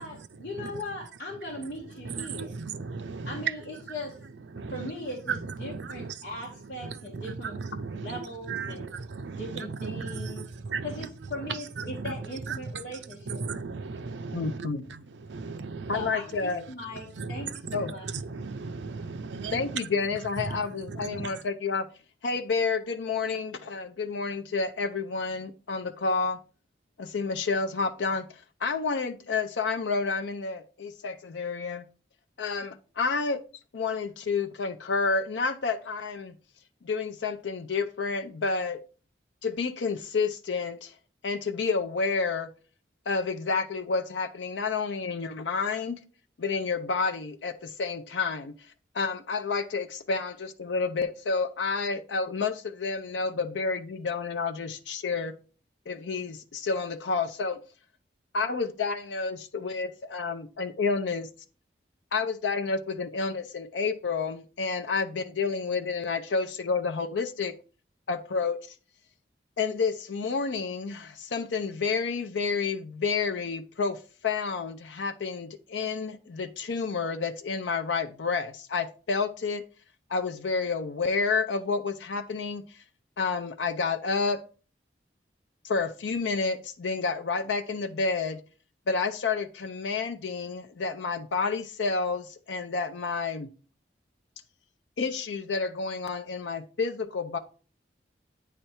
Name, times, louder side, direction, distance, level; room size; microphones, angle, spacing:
voice 1, 0.0-2.5 3.3-4.1 4.7-7.6 7.9-8.9 9.4-10.5 10.8-13.4 15.9-18.1, left 1 dB, 50° left, 1.3 m, -39 dB
voice 2, 2.0-3.5 3.8-3.9 4.5-4.9 5.3-6.3 6.8-11.1 11.4-11.5 11.8-12.1 12.5-12.9 13.3-16.1 17.1-19.8 20.4-20.6 20.8-21.4, right 5 dB, 80° right, 0.5 m, -36 dB
voice 3, 14.3-14.8 15.9-16.6 17.7-17.9 19.5-21.9 22.2-26.4 27.0-31.8 32.4-33.4 33.7-36.3 36.8-38.8 39.4-40.9 41.2-42.5 43.1-46.0 46.4-48.5 48.9-55.3 55.9-57.6 58.3-61.3 62.1-67.5 68.1-68.6 69.6-79.6 80.1-82.6 83.2-84.4 85.6-88.4 88.9-93.5 95.0-97.4, left 4 dB, 85° left, 0.5 m, -30 dB
8.7 x 3.4 x 4.3 m
head